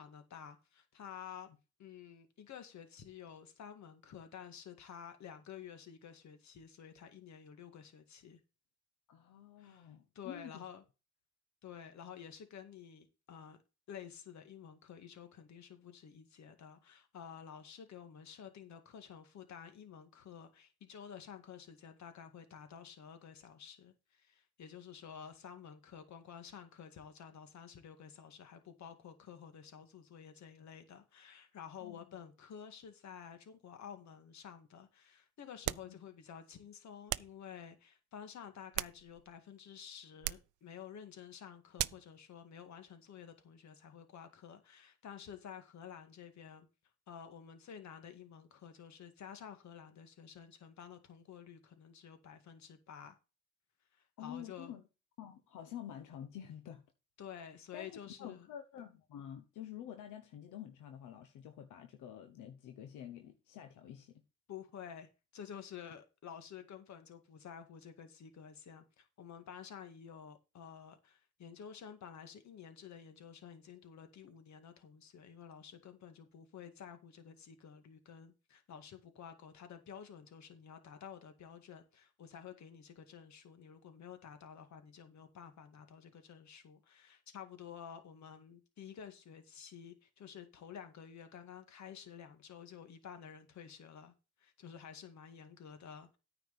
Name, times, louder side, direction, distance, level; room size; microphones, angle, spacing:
voice 1, 0.0-1.5 1.8-8.4 9.6-10.8 11.6-13.6 13.9-46.7 47.1-53.2 54.0-54.7 57.2-58.5 64.5-94.1 94.4-96.2, left 8 dB, 65° left, 2.1 m, -51 dB
voice 2, 9.1-10.7 31.8-32.2 35.8-36.0 54.2-54.8 55.2-56.8 57.7-64.2, left 10 dB, 90° left, 1.1 m, -49 dB
sound 1, 35.6-36.0 37.1-37.4 38.5-39.4 40.2-40.5 41.8-42.1, right 18 dB, 85° right, 0.5 m, -39 dB
9.4 x 5.1 x 6.9 m
cardioid pair, 90°, 30 cm